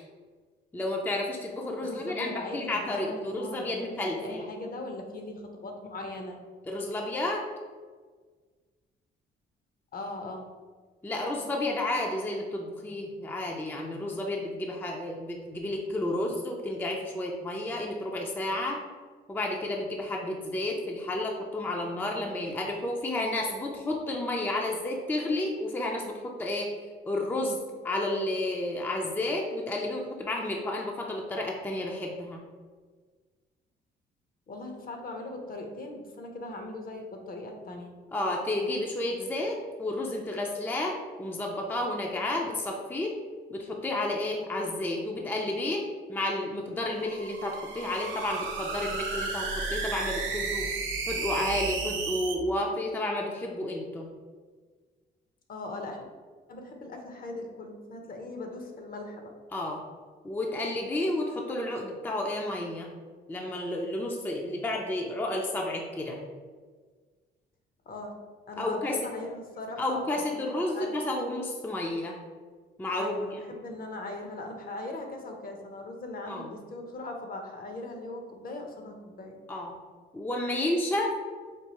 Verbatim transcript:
لو ما بتعرفيش تطبخي الرز الابيض انا بحكي لك على طريقته. الرز الابيض مكلف اي حاجه ده ولا في ليه خطوات معينه؟ الرز الابيض اه اه لا رز ابيض عادي زي اللي بتطبخيه عادي. يعني الرز الابيض بتجيبي بتجيبي لك كيلو رز وبتنقعيه في شويه ميه قيمه ربع ساعه، وبعد كده بتجيبي حبه زيت في الحله تحطهم على النار لما ينقدحوا. فيها ناس بتحط الميه على الزيت تغلي، وفيها ناس بتحط ايه الرز على على الزيت وتقلبيه وتحطي معاهم ملح. انا بفضل الطريقه الثانيه بحبها. والله انت ساعات بعمله بالطريقتين، بس انا كده هعمله زيك بالطريقه الثانيه. اه تجيبي شويه زيت والرز انت غسلاه ومظبطاه ونقعاه بتصفيه، بتحطيه على ايه على الزيت وبتقلبيه مع مقدار الملح اللي انت هتحطيه عليه. طبعا بتقدري الملح اللي انت هتحطيه، طبعا ما بتحبوا حدقه عالي حدقه واطي، طبعا ما بتحبوا انتوا. اه اه لا انا بحب الاكل حادق كله، فهتلاقيني بدوس في الملح بقى. اه وتقلبيه وتحطي له العقد بتاعه ايه ميه لما لنص اللي بعد عقل صبعك كده. اه او كاسه او كاسه الرز كاسه ونص ميه معروف. بحب ان انا اعايرها، لا انا بعايرها كاسه وكاسه. انا الرز اللي عندي بيستوي بسرعه فبعايرها اللي هو كوبايه قصادها كوبايه. اه واما ينشف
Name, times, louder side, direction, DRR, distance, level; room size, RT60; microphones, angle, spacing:
voice 1, 0.7-4.5 6.7-7.4 11.0-18.8 19.3-26.7 27.1-27.6 27.8-32.4 38.1-43.2 43.5-50.7 51.1-54.1 59.5-59.8 60.2-62.9 63.3-66.2 68.6-69.0 69.8-72.2 72.8-73.4 76.3-76.5 79.5-79.7 80.1-81.2, left 1 dB, 10° left, 0 dB, 0.4 m, -31 dB
voice 2, 1.8-6.4 9.9-10.5 34.5-37.9 55.5-56.0 56.5-59.3 67.9-68.2 68.5-70.9 73.0-79.4, left 2 dB, 45° left, 3 dB, 0.7 m, -39 dB
sound 1, 46.9-52.3, right 4 dB, 70° right, 0.6 m, -33 dB
4.5 x 2.3 x 2.9 m, 1.5 s
cardioid pair, 90°, 20 cm